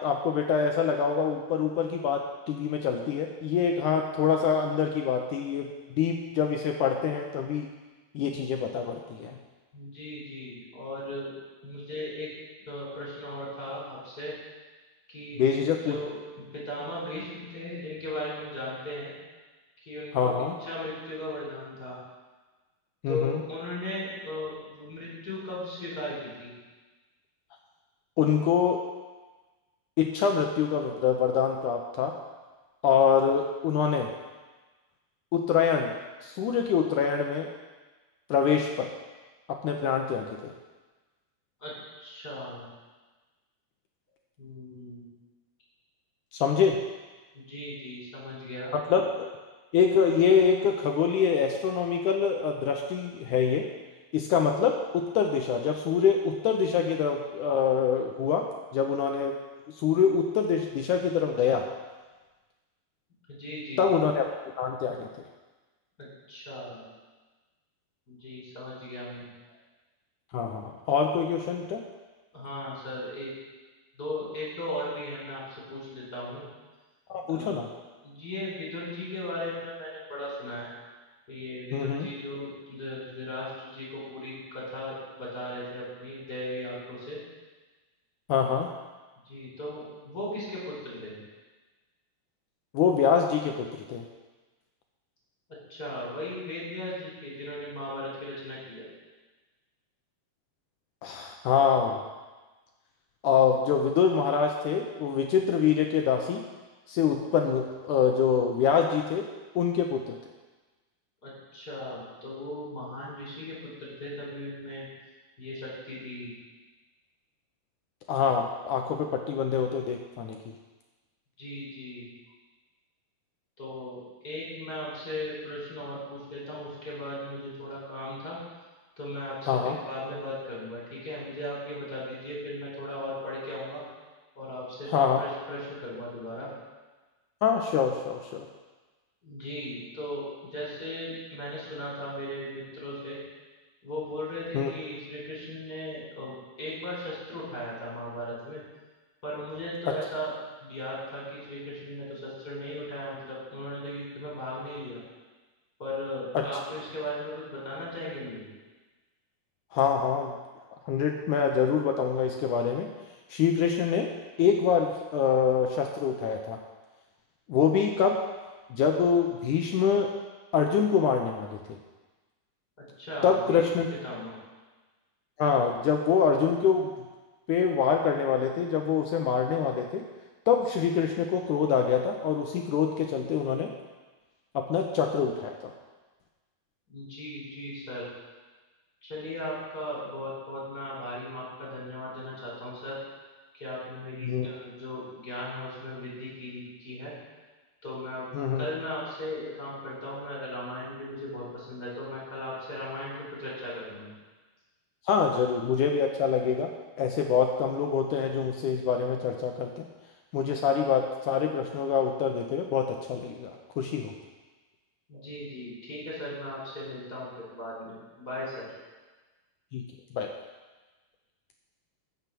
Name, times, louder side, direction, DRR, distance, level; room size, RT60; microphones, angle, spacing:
voice 1, 0.0-5.7 6.0-7.7 8.2-9.4 15.4-16.0 20.1-20.5 23.0-23.4 28.2-28.8 30.0-32.1 32.8-34.1 35.3-35.9 36.2-37.5 38.3-38.9 39.5-40.5 46.3-46.8 48.7-49.3 49.7-53.6 54.1-58.4 58.7-59.4 59.8-61.6 63.8-64.2 64.6-65.1 70.3-71.8 77.1-77.7 81.7-82.1 88.3-88.7 92.7-94.0 101.0-102.0 103.2-106.4 106.9-109.2 109.6-110.2 118.1-120.5 129.5-129.8 134.9-135.2 137.4-138.5 144.5-144.7 149.9-150.0 156.3-156.5 159.7-160.3 160.9-162.9 163.3-164.1 164.4-166.6 167.5-168.2 168.7-170.1 170.5-171.6 173.2-173.9 175.4-176.9 177.5-180.0 180.5-183.7 184.6-185.7 194.2-194.5 198.3-198.7 205.1-206.7 207.0-209.8 210.3-214.1 219.7-219.8 220.1-220.3, left 7 dB, 75° left, 3 dB, 1.9 m, -25 dB
voice 2, 9.7-11.3 11.6-12.3 12.7-14.3 15.1-15.5 15.8-16.2 16.5-19.1 19.8-22.0 23.1-26.5 41.6-41.7 42.0-42.7 44.4-45.1 47.3-48.7 63.3-63.9 66.0-66.9 68.1-69.2 72.3-73.3 74.0-76.4 77.3-77.6 78.0-80.7 81.3-87.2 89.3-91.1 95.7-98.8 111.2-114.9 115.4-116.3 121.4-122.1 123.6-128.4 129.0-133.8 134.4-136.5 139.2-143.2 143.8-148.6 149.2-150.3 150.6-155.0 155.8-158.4 173.0-174.3 186.9-188.1 189.0-193.0 193.5-197.1 197.8-198.3 198.5-203.1 203.4-204.1 215.1-218.7, left 1 dB, 25° left, -5 dB, 5.1 m, -37 dB
15.0 x 6.9 x 6.2 m, 1.2 s
omnidirectional pair, 4.4 m